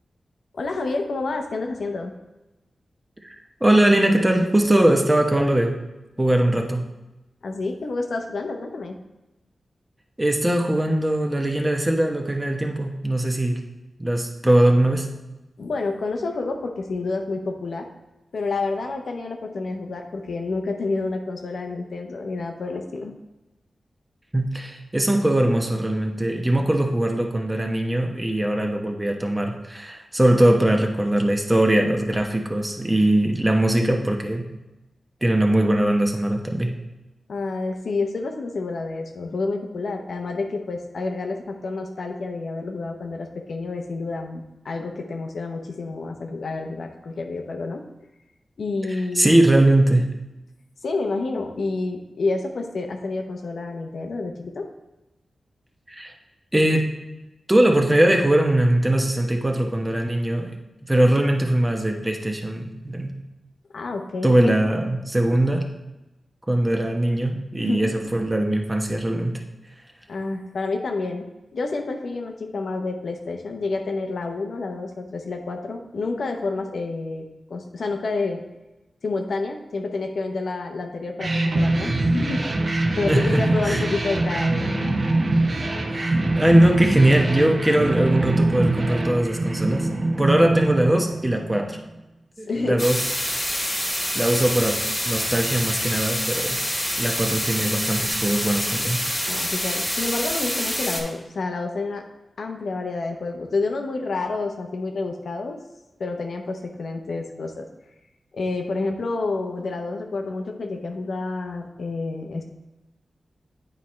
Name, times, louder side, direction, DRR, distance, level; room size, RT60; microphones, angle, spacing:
voice 1, 0.5-2.1 7.4-9.0 15.6-17.9 18.3-23.1 37.3-47.8 48.6-49.4 50.8-54.7 63.7-64.6 67.6-67.9 70.1-71.3 71.5-78.4 79.0-82.4 83.0-85.0 92.5-92.8 99.3-102.0 102.4-105.6 106.0-107.7 108.3-112.4, left 3 dB, 75° left, 3 dB, 0.8 m, -29 dB
voice 2, 3.6-5.8 6.2-6.8 10.2-13.6 14.0-15.1 24.3-34.4 35.2-36.7 49.2-50.0 55.9-56.1 56.5-56.9 57.5-60.5 60.9-63.1 64.2-65.7 66.5-69.4 83.1-83.8 85.9-89.9 90.2-91.8 92.4-93.0 94.1-94.8 95.1-96.6 97.0-99.0, right 1 dB, 20° right, 2 dB, 0.9 m, -21 dB
sound 1, 81.2-91.7, right 2 dB, 50° right, 0.7 m, -23 dB
sound 2, 92.8-101.0, equal, 10° left, 1.7 m, -26 dB
9.2 x 4.3 x 3.2 m, 0.99 s
cardioid pair, 70°, 0 cm